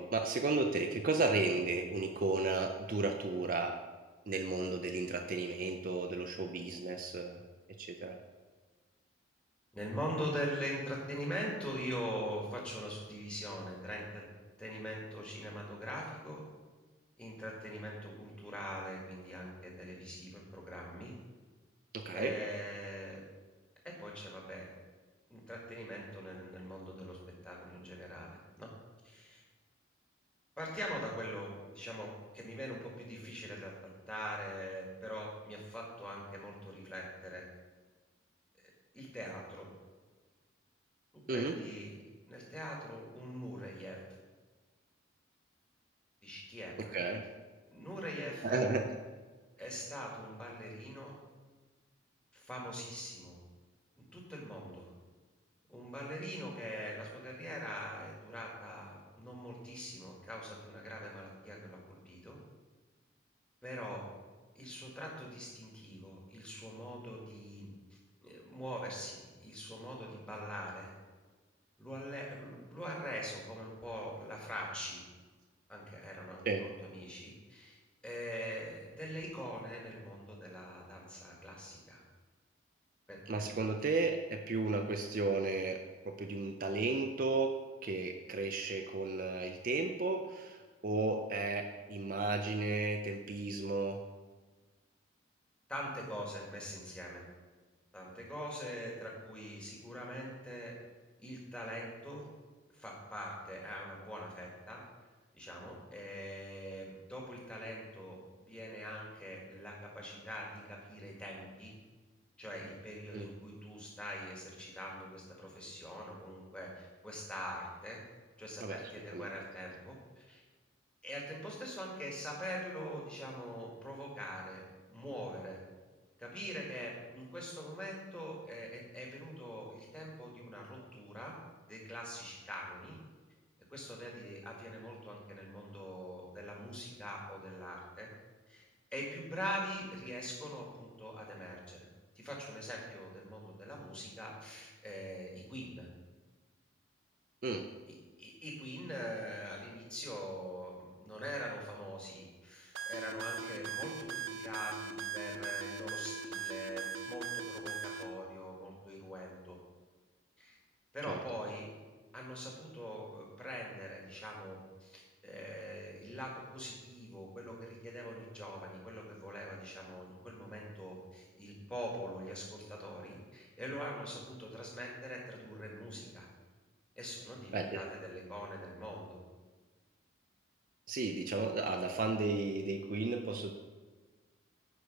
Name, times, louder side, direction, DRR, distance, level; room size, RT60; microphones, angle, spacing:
voice 1, 0.0-3.8 4.3-7.4 7.8-8.2 21.9-22.3 41.3-41.5 46.9-47.2 48.4-48.9 76.5-76.6 83.3-85.8 86.0-87.5 87.8-94.0 113.1-113.3 118.6-118.8 119.1-119.3 147.4-147.6 161.1-161.2 177.5-177.8 180.9-183.5, right 3 dB, 45° right, 5 dB, 0.5 m, -34 dB
voice 2, 9.7-14.2 14.6-16.4 17.2-21.1 22.1-23.2 23.8-24.7 25.3-28.7 29.0-29.4 30.6-37.4 38.9-39.7 41.1-41.9 42.3-44.0 46.2-46.7 47.7-48.7 49.6-51.2 52.3-53.4 54.1-54.9 55.7-62.4 63.6-64.0 64.5-70.9 71.8-75.0 75.7-77.8 78.0-82.0 83.1-83.5 91.1-91.2 95.7-97.2 97.9-100.7 101.2-102.3 102.7-104.8 105.3-111.8 112.4-118.0 118.4-120.4 121.0-125.6 126.2-131.4 131.7-133.0 133.7-138.1 138.5-138.6 138.9-141.9 142.1-145.9 148.2-159.6 160.4-160.6 160.9-161.7 162.1-176.3 177.0-179.2, equal, 5° left, -3 dB, 1.6 m, -43 dB
sound 1, 152.7-158.0, right 6 dB, 85° right, 0.6 m, -40 dB
9.6 x 4.7 x 5.2 m, 1.4 s
head